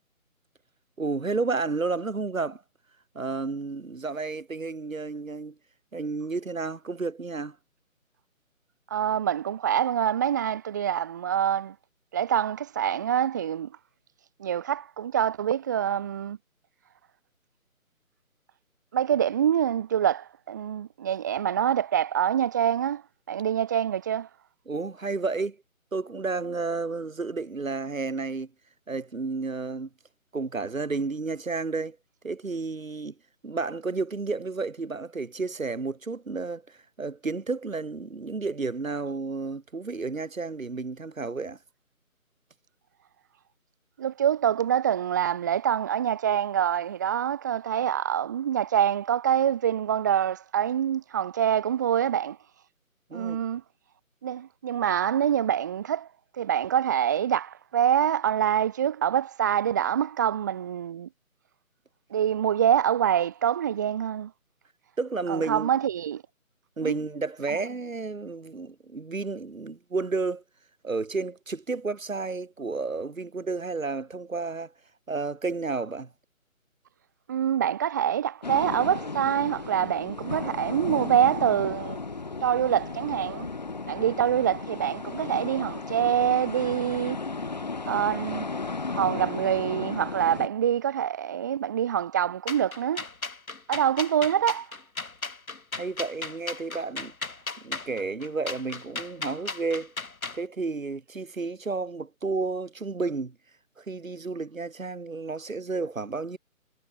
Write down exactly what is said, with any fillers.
Ồ, hello bạn, lâu lắm rồi không gặp. Ờ, dạo này tình hình, ờ, nh ờ, như thế nào? Công việc như nào? Ờ, mình cũng khỏe bạn ơi. Mấy nay tôi đi làm ờ, lễ tân khách sạn á, thì nhiều khách cũng cho tôi biết ờm, mấy cái điểm ờ, du lịch ừm, nhẹ nhẹ mà nó đẹp đẹp ở Nha Trang á. Bạn đi Nha Trang rồi chưa? Ồ, hay vậy! Tôi cũng đang, ơ, dự định là hè này, ờ, ừm, ờ, cùng cả gia đình đi Nha Trang đây. Thế thì bạn có nhiều kinh nghiệm như vậy thì bạn có thể chia sẻ một chút, ơ, ờ, kiến thức là những địa điểm nào, ờ, thú vị ở Nha Trang để mình tham khảo vậy ạ? Lúc trước tôi cũng đã từng làm lễ tân ở Nha Trang rồi, thì đó tôi thấy ở Nha Trang có cái VinWonders ở Hòn Tre cũng vui á bạn. Ồ, Ừm, Nè, nhưng mà nếu như bạn thích thì bạn có thể đặt vé online trước ở website để đỡ mất công mình đi mua vé ở quầy tốn thời gian hơn. tức là Còn không mình á thì ừm, Mình đặt bạn vé, nói VinWonder ở trên trực tiếp website của VinWonder hay là thông qua, ờ, kênh nào bạn? ừm, bạn có thể đặt vé ở website hoặc là bạn cũng có thể mua vé từ tour du lịch chẳng hạn. Bạn đi tour du lịch thì bạn cũng có thể đi Hòn Tre, đi ờ, Hòn Gầm Ghì hoặc là bạn đi có thể bạn đi Hòn Chồng cũng được nữa. Ở đâu cũng vui hết á. Hay vậy, nghe thấy bạn, kể như vậy là mình cũng háo hức ghê. Thế thì chi phí cho một tour trung bình khi đi du lịch Nha Trang nó sẽ rơi vào khoảng bao nhiêu?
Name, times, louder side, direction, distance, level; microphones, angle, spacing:
voice 1, 1.0-2.6 3.2-5.6 5.9-7.6 24.7-25.6 25.9-28.5 28.9-29.9 30.3-32.0 32.2-33.1 33.4-41.6 53.1-53.4 65.0-65.7 66.8-70.4 70.8-74.7 75.1-76.1 95.7-97.1 97.6-99.9 100.4-103.4 103.8-106.4, right 4 dB, 70° right, 3.8 m, -31 dB
voice 2, 8.9-11.7 12.1-13.7 14.4-16.4 18.9-23.0 23.3-24.3 44.0-52.4 53.1-53.6 54.2-56.1 56.4-61.1 62.1-64.3 65.3-66.2 66.8-66.9 67.5-67.6 77.3-82.0 82.4-83.5 83.9-87.2 87.9-88.5 88.9-93.0 93.7-94.7, right 9 dB, 15° right, 1.3 m, -25 dB
sound 1, 78.4-90.5, left 3 dB, 30° left, 0.8 m, -34 dB
sound 2, 92.5-100.4, left 3 dB, 80° left, 3.0 m, -36 dB
figure-of-eight pair, 160°, 42 cm